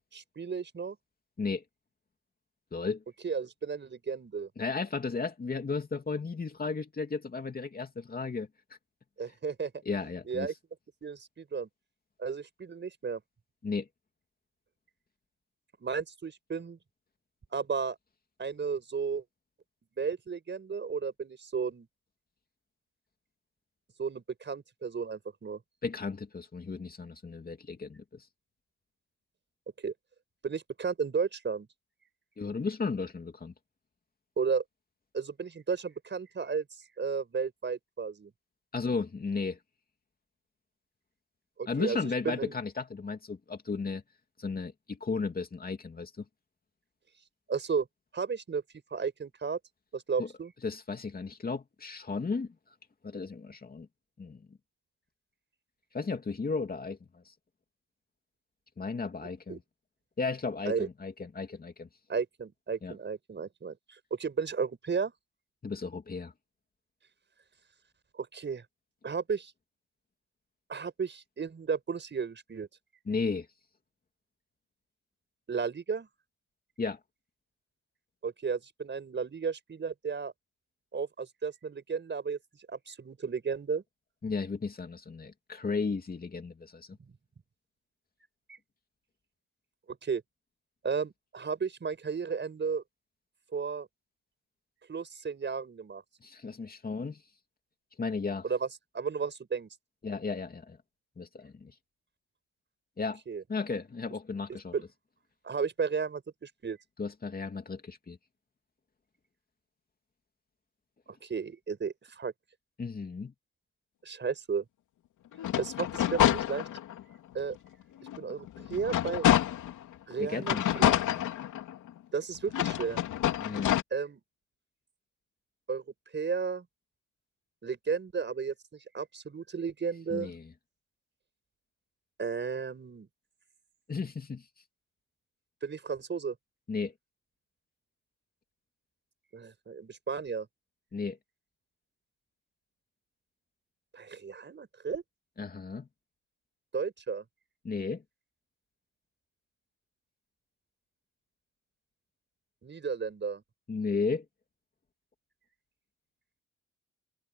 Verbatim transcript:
Spiele ich noch? Nee. Lol. Okay, also ich bin eine Legende. Naja, einfach das erste. Du hast davor nie die Frage gestellt, jetzt auf einmal direkt erste Frage. ja, ja. Ja, ich mach das hier im Speedrun. Also ich spiele nicht mehr. Nee. Meinst du, ich bin aber eine so Weltlegende oder bin ich so ein so eine bekannte Person einfach nur? Bekannte Person. Ich würde nicht sagen, dass du eine Weltlegende bist. Okay. Bin ich bekannt in Deutschland? Ja, du bist schon in Deutschland bekannt. Oder, also bin ich in Deutschland bekannter als äh, weltweit quasi? Also, nee. Okay, aber du bist also schon weltweit bekannt. Ich dachte, du meinst so, ob du eine so eine Ikone bist, ein Icon, weißt du? Achso, habe ich eine FIFA-Icon-Card? Was glaubst du? Das weiß ich gar nicht. Ich glaube schon. Warte, lass mich mal schauen. Hm. Ich weiß nicht, ob du Hero oder Icon hast. Ich meine aber Icon. Ja, ich glaube Icon, Icon, Icon, Icon. Icon, Icon, ja. Icon, Icon, Icon. Okay, bin ich Europäer? Du bist Europäer. Okay. Habe ich, hab ich in der Bundesliga gespielt? Nee. La Liga? Ja. Okay, also ich bin ein La Liga-Spieler, der auf, also der ist eine Legende, aber jetzt nicht absolute Legende. Ja, ich würde nicht sagen, dass du eine crazy Legende bist, weißt du? Okay. Ähm, habe ich mein Karriereende vor plus zehn Jahren gemacht? Lass mich schauen. Ich meine, ja. Oder was, einfach nur, was du denkst. Ja, ja, ja, ja, ja. Müsste eigentlich. Ja. Okay. Okay, ich habe auch nachgeschaut. Habe ich bei Real Madrid gespielt? Du hast bei Real Madrid gespielt. Okay, fuck. Mhm. Scheiße. Das macht es wieder vielleicht. Äh, ich bin Europäer bei Real Madrid. Das ist wirklich schwer. Mhm. Ähm, Europäer, Legende, aber jetzt nicht absolute Legende. Nee. Ähm. Bin ich Franzose? Nee. Bin Spanier? Nee. Bei Real Madrid? Aha. Deutscher? Nee. Niederländer? Nee.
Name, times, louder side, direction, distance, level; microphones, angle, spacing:
voice 1, 0.1-1.0 3.2-4.5 9.2-9.7 10.3-10.5 11.0-11.7 12.2-13.2 15.8-16.8 17.5-18.0 18.4-19.2 20.0-21.9 24.0-25.6 29.8-29.9 30.4-31.7 34.4-34.6 35.1-36.7 37.0-38.3 41.6-42.0 42.2-42.5 47.5-47.9 48.1-48.6 48.9-49.6 49.9-50.5 59.5-59.6 60.7-60.9 62.1-65.1 68.2-68.6 69.0-69.5 70.7-72.7 75.5-76.1 78.2-80.3 80.9-82.4 82.7-83.8 88.5-88.6 89.9-90.2 90.8-92.8 93.5-93.9 94.9-96.0 98.4-98.7 98.9-99.7 103.3-103.4 104.7-104.8 105.4-106.8 111.2-112.3 114.0-114.7 115.6-116.7 117.3-117.6 118.2-119.3 120.1-120.9 122.1-123.0 123.9-124.2 125.7-125.8 126.1-126.7 127.6-130.3 132.2-133.1 135.6-136.4 139.3-140.5 143.9-145.0 146.7-147.2 152.6-153.4, right 5 dB, 40° right, 5.5 m, -33 dB
voice 2, 2.7-3.0 4.6-8.5 9.9-10.5 13.6-13.9 25.8-28.3 32.4-33.5 38.7-39.6 41.7-44.0 44.4-46.1 50.2-50.3 50.6-52.5 53.0-53.9 54.2-54.4 55.9-57.3 58.8-59.6 60.2-61.9 62.8-63.0 65.6-66.3 73.1-73.5 76.8-77.0 84.2-87.0 96.2-97.2 98.0-98.4 100.0-100.8 101.2-101.7 103.0-103.2 103.5-104.7 107.0-108.2 112.8-113.3 120.2-121.3 123.4-123.8 130.1-130.4 133.9-134.4 136.7-136.9 140.9-141.2 145.4-145.9 147.6-148.0 153.7-154.2, left 4 dB, 30° left, 2.6 m, -34 dB
sound 1, 115.4-117.0 117.5-117.6 118.1-119.8 120.4-121.9 122.5-123.8, left 11 dB, 80° left, 3.1 m, -27 dB
cardioid pair, 90°, 30 cm